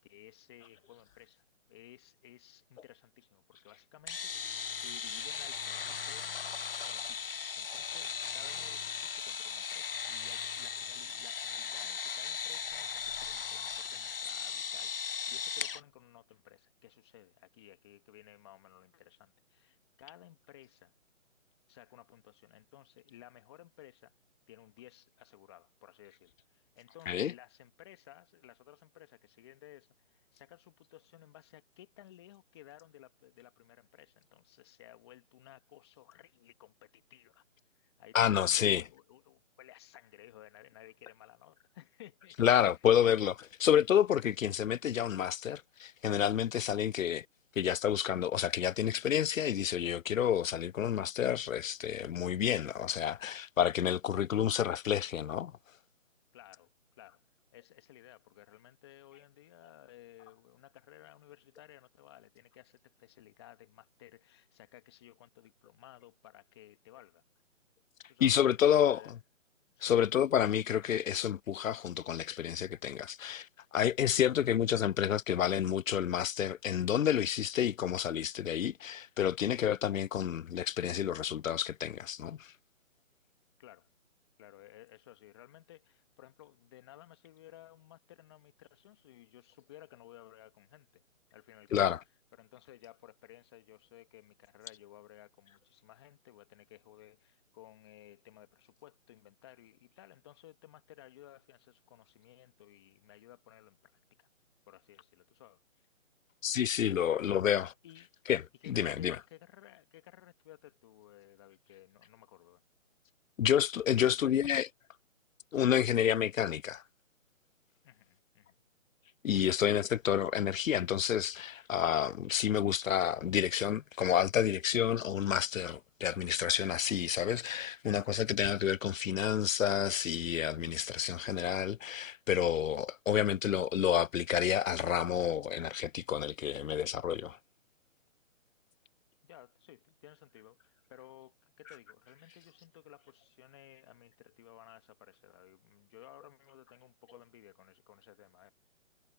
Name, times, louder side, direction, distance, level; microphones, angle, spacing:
voice 1, 0.0-6.3 6.8-20.9 21.7-24.1 24.5-37.4 37.8-42.4 43.2-43.3 56.3-56.7 57.0-57.2 57.5-67.2 68.1-69.1 69.7-70.0 83.6-83.9 84.4-91.0 91.3-91.9 92.3-103.9 104.2-104.3 104.7-105.6 106.9-107.2 107.8-108.1 108.6-112.6 113.8-114.3 117.8-118.5 133.1-133.3 139.2-148.5, left 14 dB, 20° left, 1.7 m, -56 dB
sound 1, 4.1-15.8, left 7 dB, 45° left, 0.8 m, -37 dB
voice 2, 38.1-38.8 42.4-47.3 47.6-55.5 68.2-69.1 69.8-82.5 91.7-92.0 106.4-107.7 108.3-109.2 113.4-114.7 115.5-116.8 119.2-137.4, left 9 dB, 80° left, 0.5 m, -29 dB
hypercardioid pair, 160°, 40 cm